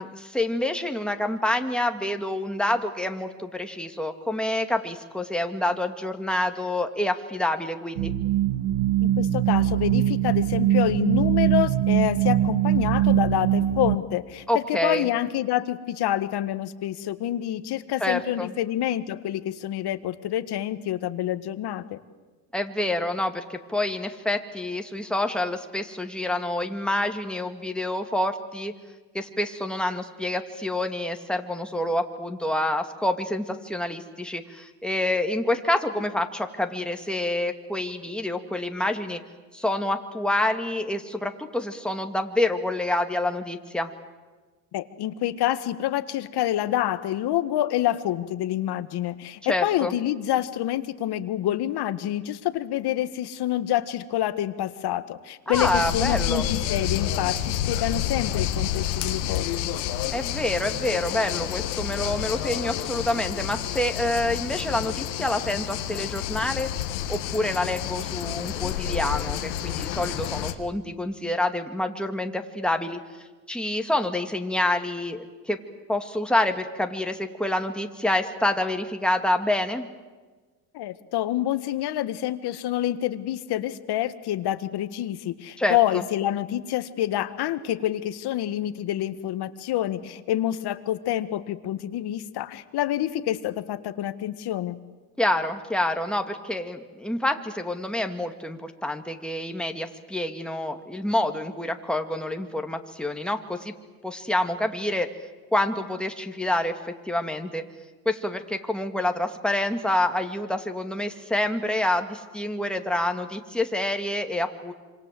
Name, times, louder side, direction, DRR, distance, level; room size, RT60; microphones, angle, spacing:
voice 1, 0.0-8.1 14.5-15.1 18.0-18.5 22.5-28.7 29.1-39.2 39.5-43.9 49.4-49.9 55.5-56.4 60.1-66.7 67.1-75.6 75.9-79.9 85.6-86.0 95.2-103.7 104.0-105.1 105.5-106.8 107.1-107.6 108.1-114.7, left 1 dB, ahead, 5 dB, 2.4 m, -27 dB
sound 1, 8.0-14.0, right 12 dB, 75° right, 1.9 m, -22 dB
voice 2, 9.0-22.0 44.7-59.5 80.7-94.8, left 12 dB, 50° left, 12 dB, 1.8 m, -27 dB
sound 2, 55.5-70.5, left 11 dB, 85° left, 2.0 m, -29 dB
26.5 x 26.0 x 7.9 m, 1.3 s
supercardioid pair, 95°, 49 cm